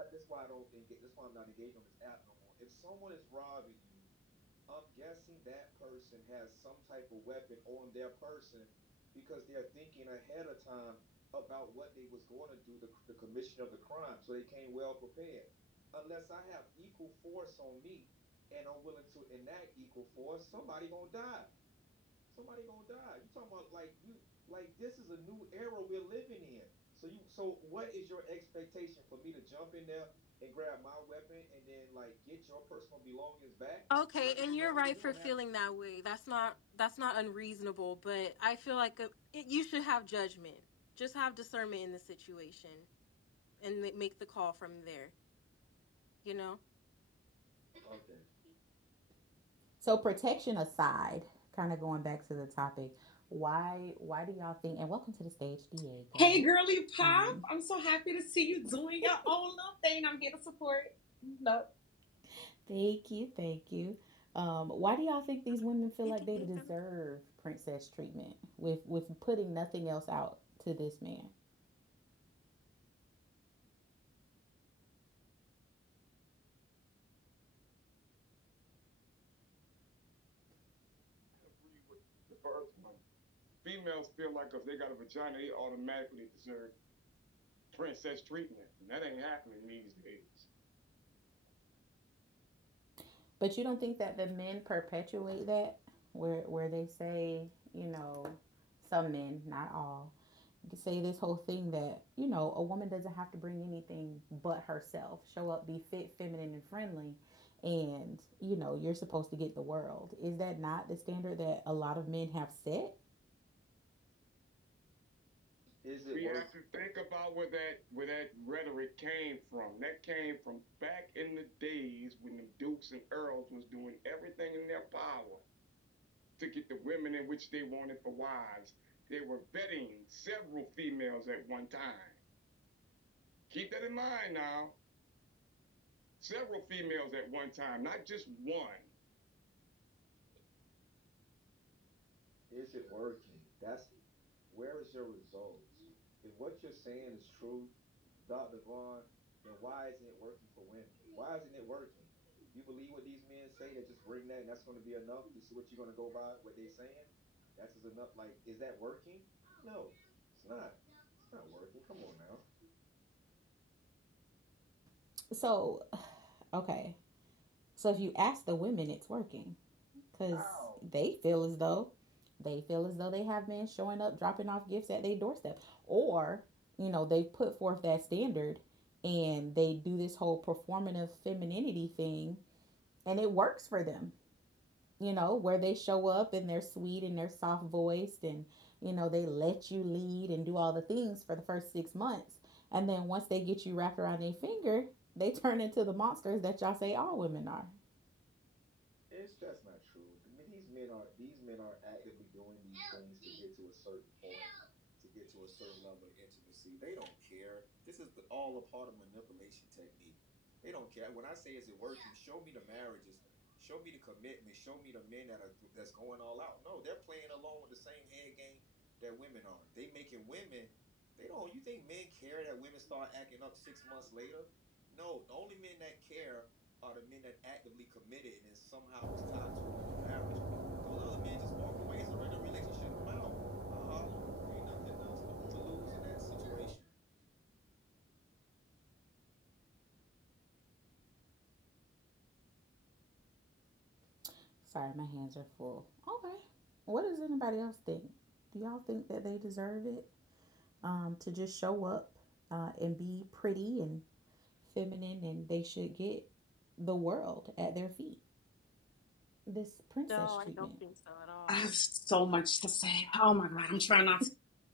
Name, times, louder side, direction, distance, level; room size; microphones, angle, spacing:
voice 1, 0.0-4.0 4.7-8.7 9.1-11.0 11.3-15.5 15.9-18.1 18.5-21.5 22.3-24.2 24.5-26.7 26.9-30.1 30.4-33.8 34.2-35.3 47.7-48.5 115.8-116.5 142.5-144.0 144.5-146.0 146.2-147.7 148.2-149.1 149.4-157.1 157.6-162.7 170.3-170.8 199.1-204.7 205.0-210.1 210.6-213.2 213.6-218.6 219.0-220.7 221.2-224.5 224.9-226.4 226.8-230.3 230.8-233.4 233.7-236.9, right 2 dB, 40° right, 1.8 m, -51 dB
voice 2, 33.9-40.6 41.0-42.9 43.6-45.1 46.3-46.6 66.0-66.7 260.1-261.7, left 8 dB, 90° left, 0.3 m, -38 dB
voice 3, 49.8-56.5 57.0-57.4 59.0-59.1 62.2-70.3 70.7-71.3 93.0-95.7 96.1-98.4 98.9-100.1 100.4-112.9 165.3-166.9 167.8-169.5 170.2-170.4 170.9-171.9 172.4-176.4 176.8-178.6 179.0-182.4 183.1-184.1 185.0-194.9 195.2-197.8 244.2-244.4 244.7-246.5 246.9-248.1 248.5-250.0 250.8-252.0 252.5-254.0 254.8-256.2 256.8-258.2 259.5-260.8, right 1 dB, 20° right, 0.6 m, -38 dB
voice 4, 56.1-60.9 61.2-61.6 261.5-264.3, left 3 dB, 25° left, 0.6 m, -31 dB
voice 5, 81.4-81.8 82.4-83.0 83.6-86.7 87.7-90.2 116.1-116.4 116.7-125.4 126.4-128.6 129.1-132.1 133.5-134.7 136.2-138.8, right 2 dB, 80° right, 1.4 m, -43 dB
sound 1, 229.0-236.7, right 1 dB, 60° right, 1.5 m, -43 dB
8.7 x 6.5 x 2.4 m
head